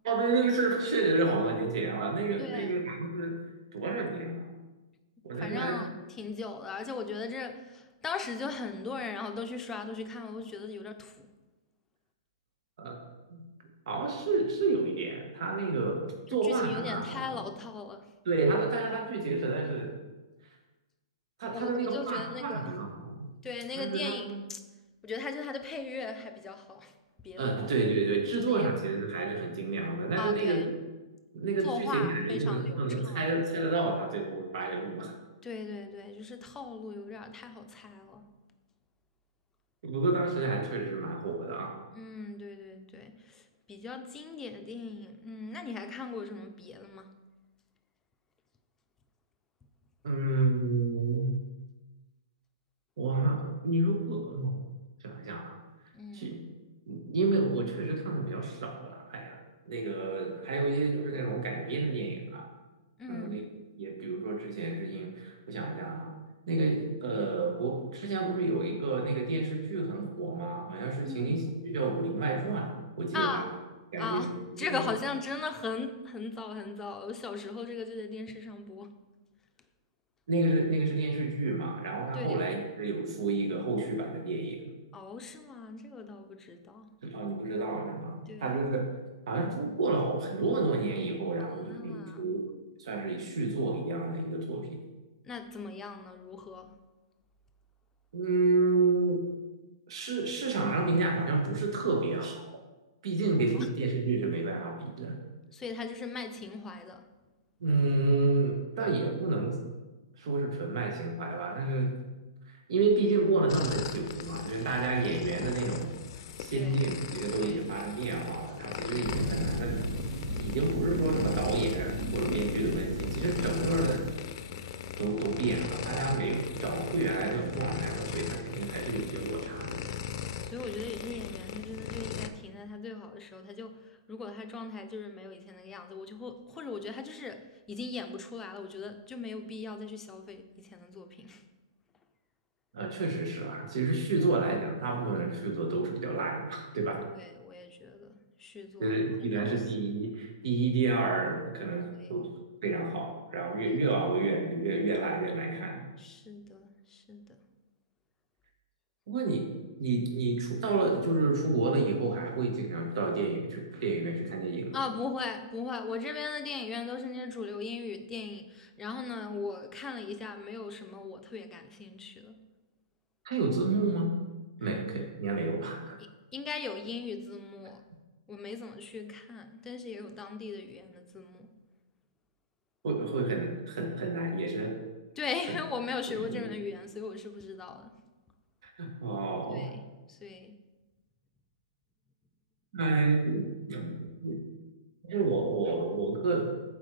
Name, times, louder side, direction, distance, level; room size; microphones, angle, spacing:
voice 1, 0.0-3.5 3.7-4.5 5.2-5.9 12.8-13.0 13.3-13.4 13.9-17.3 18.2-20.0 21.4-23.3 23.8-24.4 27.4-30.6 31.3-35.2 39.8-41.8 50.0-51.4 53.0-54.6 55.0-55.6 56.1-56.5 56.9-59.4 59.7-62.5 63.1-63.4 63.8-66.2 66.5-73.5 73.9-74.9 80.3-84.8 87.0-88.9 89.3-92.5 92.8-94.8 98.1-99.3 99.9-102.4 103.0-105.2 107.6-109.6 110.2-112.0 112.5-115.9 116.4-119.8 120.4-124.1 125.0-129.8 142.7-147.1 148.8-152.3 152.6-155.9 159.1-159.5 159.8-164.8 173.2-174.1 174.6-176.0 182.8-184.8 185.5-185.6 186.3-186.5 188.6-189.7 192.7-194.4 195.0-196.5, right 3 dB, 65° right, 1.3 m, -30 dB
voice 2, 2.4-2.8 5.4-11.3 16.4-18.1 21.5-22.7 23.4-24.6 25.0-27.0 27.2-27.6 28.4-28.7 30.2-30.7 31.6-33.3 35.4-38.3 41.9-47.1 55.9-56.4 63.0-63.5 71.0-71.5 73.1-73.5 74.0-79.0 82.1-82.4 84.9-87.0 88.3-88.6 91.4-92.3 95.2-96.8 103.5-103.7 105.5-107.1 116.5-116.8 117.4-117.6 119.3-119.5 130.4-141.4 144.1-144.3 147.1-149.0 149.3-149.4 151.9-152.3 153.5-153.8 156.0-157.4 164.7-172.4 174.6-175.1 176.0-177.8 178.3-181.6 185.2-188.0 189.5-190.5, left 4 dB, 15° left, 0.6 m, -39 dB
sound 1, 113.5-132.3, left 8 dB, 50° left, 0.6 m, -39 dB
sound 2, 119.0-124.2, equal, 90° right, 2.1 m, -34 dB
14.5 x 5.0 x 3.3 m
hypercardioid pair, 150°, 3 cm